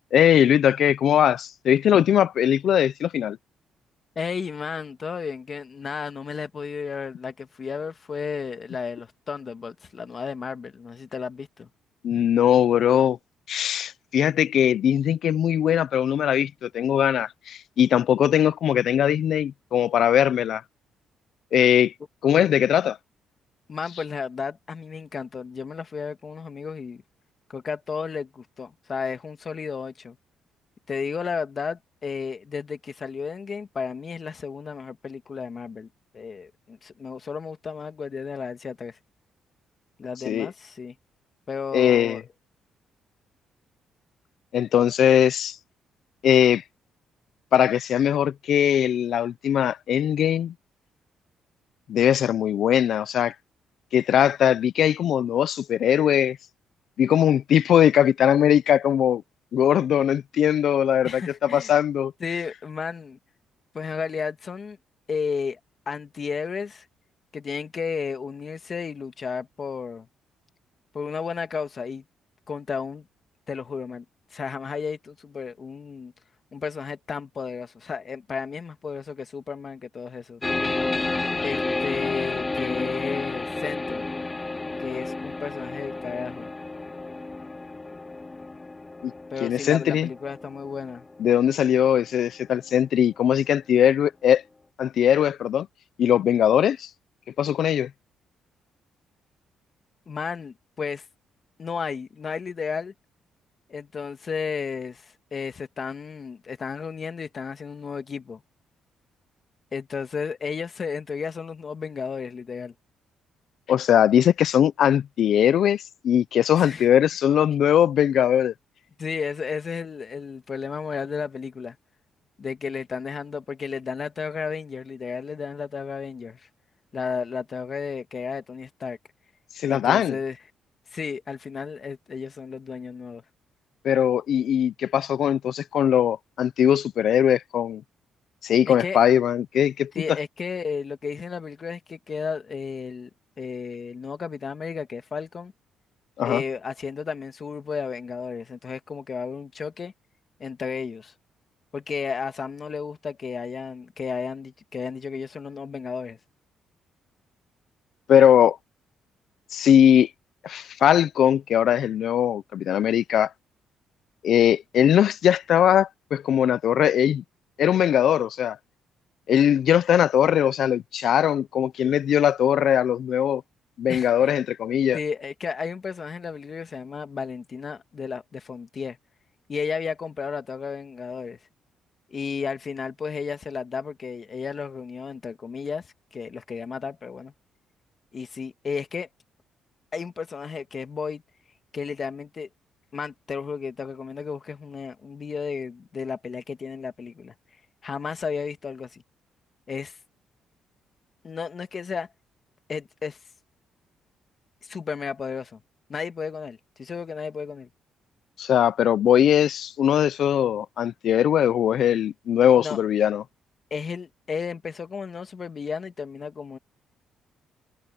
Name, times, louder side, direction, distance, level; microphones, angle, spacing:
voice 1, 0.1-3.4 12.0-13.2 13.5-20.6 21.5-21.9 22.2-23.0 40.2-40.5 41.7-42.2 44.5-45.6 46.2-46.6 47.5-50.5 51.9-53.3 53.9-56.4 57.0-59.2 59.5-62.1 89.0-89.1 89.4-90.1 91.2-94.4 94.8-95.7 96.0-96.9 97.4-97.9 113.7-118.5 129.6-130.2 133.8-137.8 138.4-139.9 146.2-146.4 158.1-158.6 159.5-160.1 160.4-163.3 164.2-167.2 167.6-168.6 169.3-173.4 173.8-175.0 208.4-213.2, left 10 dB, 70° left, 0.5 m, -20 dB
voice 2, 4.2-11.7 23.7-27.0 27.5-30.2 30.9-35.9 36.1-39.0 40.0-41.0 41.5-42.2 61.0-61.7 62.2-63.2 63.7-64.8 65.1-65.6 65.9-66.9 67.3-70.1 70.9-72.0 72.5-73.0 73.5-74.1 74.3-76.1 76.5-80.4 81.4-84.1 84.8-86.5 89.3-91.1 100.1-101.1 101.6-102.9 103.7-108.4 109.7-112.7 116.5-116.9 119.0-121.8 122.4-126.5 126.9-129.0 129.7-130.4 130.9-133.2 138.7-139.0 139.9-143.1 143.4-145.5 146.2-149.9 150.4-151.1 151.7-156.2 173.9-174.3 174.9-179.0 179.5-181.4 182.1-187.3 188.1-189.1 189.9-191.2 191.7-192.5 192.9-197.3 197.8-199.0 199.7-200.0 201.2-202.1 202.7-203.2 204.6-205.6 205.9-207.7 212.6-212.8 213.7-216.6, left 5 dB, 45° left, 1.9 m, -33 dB
sound 1, 80.4-91.6, left 3 dB, 20° left, 2.6 m, -31 dB
cardioid pair, 90°, 0 cm